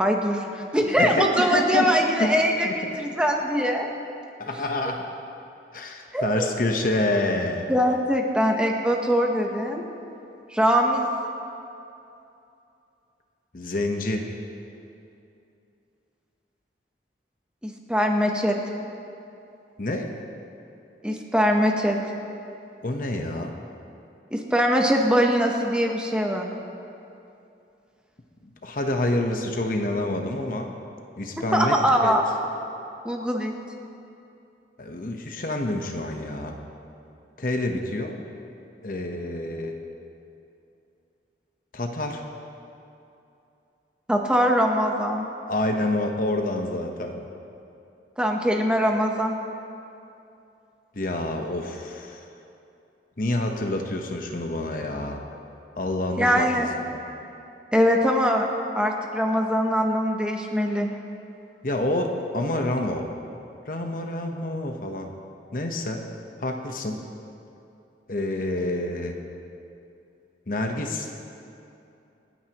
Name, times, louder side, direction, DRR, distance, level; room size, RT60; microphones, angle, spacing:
voice 1, 0.0-3.9 6.1-6.5 7.7-9.8 10.5-11.1 17.6-18.5 21.0-22.0 24.3-26.5 31.5-32.2 33.0-33.5 44.1-45.3 48.2-49.4 56.2-56.7 57.7-58.5 58.8-60.9, equal, 5° right, 1 dB, 0.9 m, -22 dB
voice 2, 1.0-1.9 2.2-2.3 2.6-2.7 4.4-5.0 5.7-7.7 13.5-14.3 19.8-20.1 22.8-23.5 28.6-30.7 31.2-32.1 34.8-36.6 37.4-38.2 38.8-39.7 41.7-42.2 45.5-47.3 50.9-52.3 53.2-55.2 55.8-56.5 56.9-57.0 61.6-63.1 63.6-65.1 65.5-66.0 66.4-67.0 68.1-69.1 70.5-71.1, left 1 dB, 50° left, 3 dB, 0.9 m, -27 dB
27.5 x 9.3 x 3.0 m, 2.7 s
head